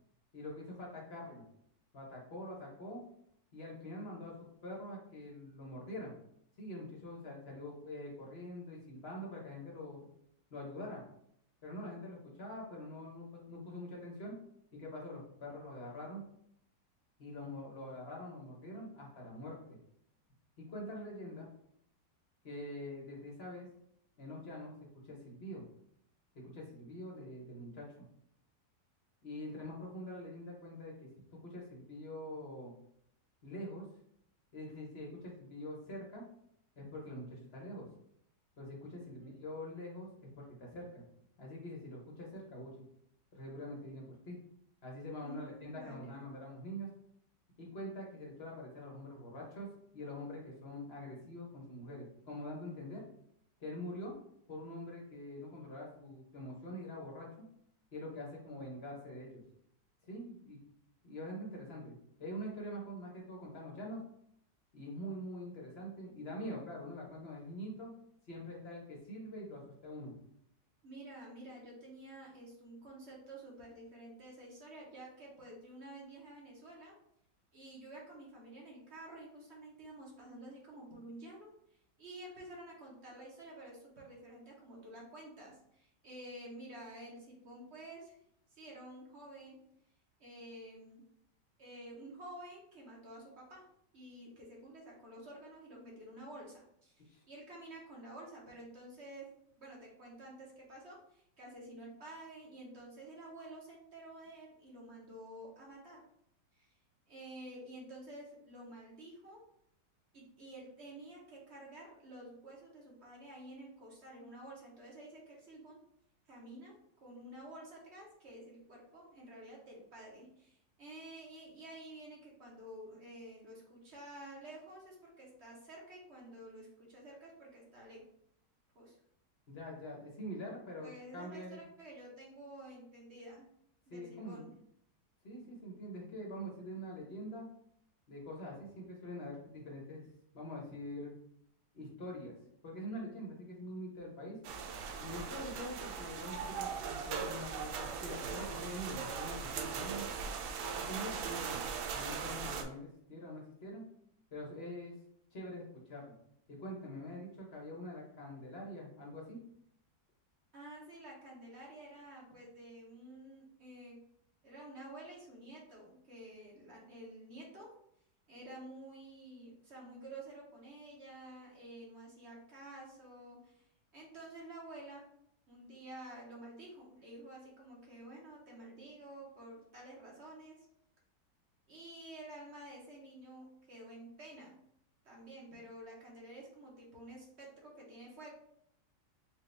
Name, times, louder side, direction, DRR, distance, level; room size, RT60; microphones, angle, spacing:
voice 1, 0.3-1.4 1.9-3.0 3.5-4.4 4.6-6.1 6.6-10.1 10.5-11.0 11.6-14.3 14.7-16.2 17.2-19.8 20.6-21.5 22.4-23.7 24.2-24.7 25.0-25.6 26.3-28.0 29.2-31.1 31.4-32.7 33.4-33.9 34.5-36.2 36.8-37.9 38.6-41.0 41.4-42.8 43.3-44.4 44.8-46.9 47.6-53.0 53.6-54.1 54.5-57.3 57.9-59.4 60.1-60.6 61.0-61.9 62.2-64.0 64.7-67.9 68.3-70.1 97.0-97.2 129.5-131.6 133.9-134.5 135.2-137.5 138.1-140.1 140.3-141.2 141.7-142.4 142.6-144.4 145.0-150.0 150.8-151.6 151.9-153.8 154.3-155.0 155.3-156.1 156.5-159.4, left 1 dB, 45° left, -2 dB, 1.0 m, -45 dB
voice 2, 39.1-39.4 45.2-46.2 70.8-77.0 77.5-81.5 82.0-88.2 88.5-89.6 90.2-91.0 91.6-93.7 93.9-99.3 99.6-106.1 106.5-106.7 107.1-109.4 110.1-115.8 116.3-128.0 128.7-129.0 130.8-133.5 133.9-134.5 160.5-164.0 164.4-167.7 168.3-175.0 175.5-180.7 181.7-184.6 185.0-188.3, right 1 dB, 45° right, -3 dB, 1.1 m, -51 dB
sound 1, 144.4-152.6, right 6 dB, 80° right, 1.2 m, -39 dB
4.5 x 2.4 x 3.2 m, 0.71 s
omnidirectional pair, 1.9 m